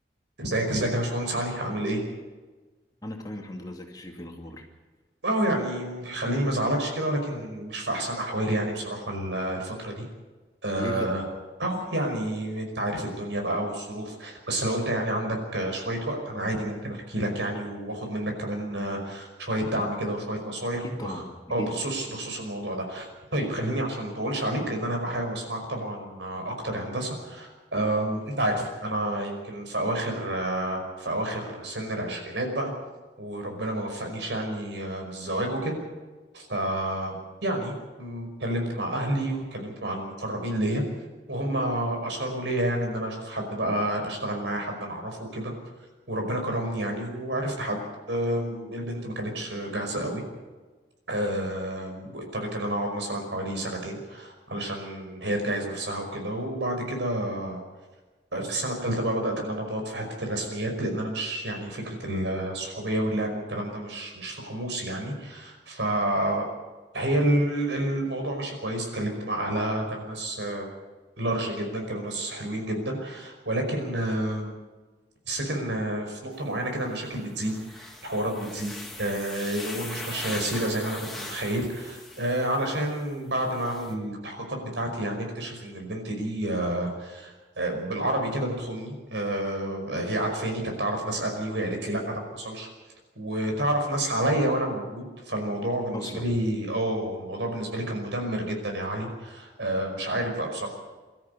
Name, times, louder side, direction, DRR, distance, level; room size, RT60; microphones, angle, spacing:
voice 1, 0.4-2.0 5.2-10.0 10.6-11.2 11.6-21.2 21.5-23.1 23.3-32.7 33.2-35.8 36.3-37.2 37.4-40.8 41.3-45.5 46.1-47.8 48.1-50.2 51.1-57.6 58.3-66.5 66.9-70.7 71.2-74.6 75.3-92.7 93.2-100.7, right 1 dB, 75° right, 3 dB, 5.4 m, -29 dB
voice 2, 3.0-4.7 10.7-11.2 20.8-21.3 21.6-21.7 95.9-96.3, left 1 dB, 20° left, 2 dB, 2.4 m, -36 dB
sound 1, 76.3-76.4 76.9-83.0 83.4-83.9, left 2 dB, ahead, 2.7 m, -40 dB
24.0 x 13.5 x 8.4 m, 1.3 s
head